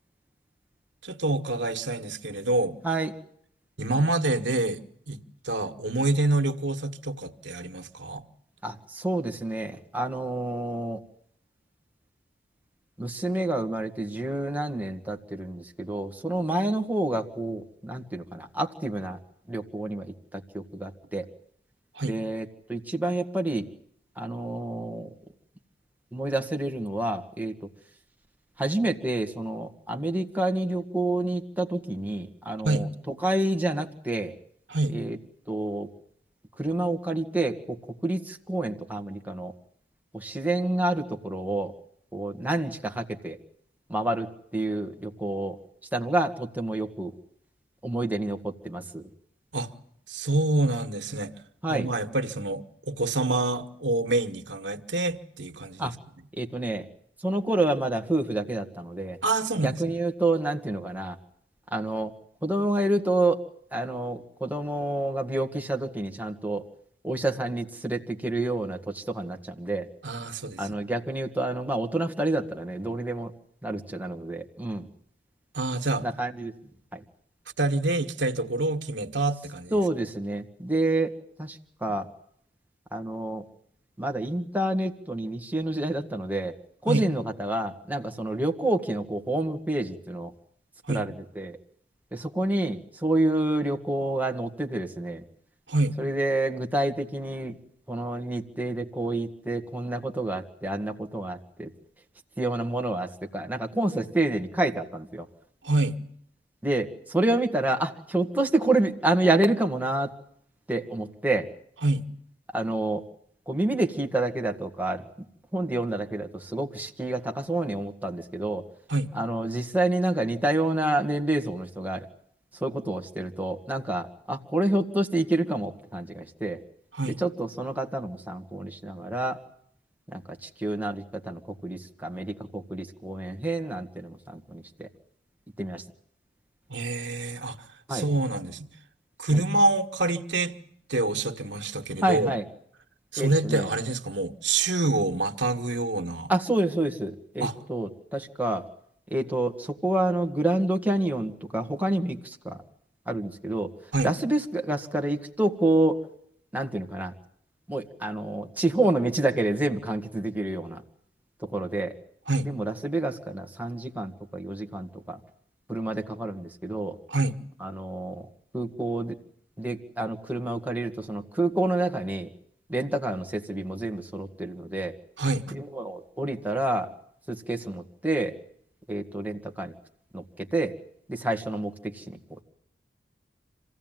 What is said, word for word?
ちょっとお伺いしたいんですけれど、はい。今までで行った思い出の旅行先とかってありますか？あ、そうですね。あのー娘が生まれて十何年経ってるんですけど、その前の方がこう、なんていうのかな、アクティブな旅行には行った記憶があって、で、はい。えっと、一番やっぱり、あのー思い出せれるのは、えっと、初めて、その、アメリカに旅行に行った時に、あの、はい。都会じゃなくて、はい。えっと、車を借りて、こう国立公園とかアメリカの、こう自然があるところを、こう何日かかけて回るっていう旅行をしたのが、とってもよく思い出に残ってます。あ、そうなんですね。あ、まあ、はい。やっぱりその、お子様をメインに考えてっていう感じですかあ、ね。えっとね、その頃はまだ夫婦だけだったので、ああ、そうなんで逆すね。に言うと、なんていうのかな、あの、子供がいると、あの、子供が病気した時にちゃんとお医者さんに連れて行けるような土地とかになっちゃうんで、ああ、そうですよ。あの、逆に言うと、あの、まあ、大人二人だったらね、どうにでもなるっちゃなるので、うん、ああ、じゃなあ、感じですね。はい。二人で行きたいところを決めたって感じです。そうですね。で、確か、あの、まだインターネットに西江の時代だったので、個はい。人の方が、なんかその旅行記のこうホームページっていうのを作られはい。てて、で、そこにそういう旅行が載っててですね、はい。それで具体的にこの日程でこう行って、こんなことがあって、あんなことがあって、必要なものはっていうか、なんかコンサス丁寧に書いてあったんですよ。はい。で、それを見たら、あ、ひょっとしてこれ、あの、やれるかもなって思って、はい。あの、こう耳で聞いただけだとか、本で読んだだけだとすごく敷居が高そうに思ったんですけど、はい。あの、実際になんか似たような年齢層の人がそういうことをしてると、なんか、あ、これひょっとしていけるかもって感じがして、で、はい。ちょっとその方のも参考にしながら、なんか地球の歩き方の国立、アメリカ国立公園編なんていうのも参考にして行ってみました。ええ、あ、はい。そうなんですね。はい。車を借りてっておっしゃってましたけれはい、はど、い。えそれってあれっとね、ですか、もう州をまたぐような。あ、そうです、そうです。えっあ、と、確か、えっと、そこはあのグランドキャニオンとか、他にもいくつかあるんですけど、はい。ラスベガスから行くと、こう、なんていうのかな、もう、あの、地方の道だけで全部完結できるようなところで、はい。でもラスベガスからさんじかんとかよじかんとか、車でかかるんですけど、はい。あの、空港で、で、あの、車を借りると、その空港の中に、レンタカーの設備も全部揃ってるので、はい。でも降りたら、スーツケース持って、えっと、レンタカーに乗っけて、で、最初の目的地にこう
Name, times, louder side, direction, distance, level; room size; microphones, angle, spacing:
voice 1, 1.0-2.8 3.8-4.8 5.1-8.2 21.9-22.2 32.6-32.9 34.7-35.0 49.5-49.7 50.1-51.3 51.7-55.9 59.2-59.9 70.0-70.6 75.5-76.1 77.6-79.8 86.9-87.0 90.9-91.0 95.7-96.0 105.6-106.0 111.8-112.1 118.9-119.1 126.9-127.2 136.7-137.6 137.9-138.7 139.2-140.5 140.9-142.3 143.1-146.3 147.4-147.5 153.9-154.1 162.3-162.5 167.1-167.3 175.2-175.5, right 2 dB, 90° right, 1.7 m, -26 dB
voice 2, 8.6-11.0 13.0-19.2 19.5-21.3 22.0-23.7 24.2-25.1 26.1-27.5 28.6-32.9 33.2-34.3 34.9-35.2 35.5-35.9 36.6-39.5 40.1-41.7 42.1-43.4 43.9-45.6 45.9-47.1 47.8-49.1 51.6-51.9 55.8-55.9 56.4-56.9 57.2-59.2 59.6-61.2 61.7-62.1 62.4-63.4 63.7-66.6 67.0-69.9 70.6-73.3 73.6-74.9 76.0-76.5 76.9-77.0 79.7-81.1 81.4-82.1 82.9-83.4 84.0-86.5 86.8-90.3 90.9-91.6 92.1-95.2 96.0-97.5 97.9-101.7 102.4-105.3 106.6-110.1 110.7-111.5 112.5-113.0 113.5-115.0 115.5-118.6 119.1-122.1 122.6-126.6 127.2-129.4 130.1-134.9 135.6-135.8 137.9-138.1 139.3-139.4 142.0-142.5 143.2-143.7 146.3-148.6 149.1-152.6 153.1-153.7 154.0-156.0 156.5-157.1 157.7-160.8 161.4-161.9 162.4-165.2 165.7-167.0 167.6-168.2 168.5-169.1 169.6-172.3 172.7-174.9 175.5-176.9 177.3-178.4 178.9-179.7 180.1-180.2 180.5-180.7 181.1-182.2, right 2 dB, 10° right, 2.0 m, -28 dB
26.5 x 16.5 x 9.2 m
head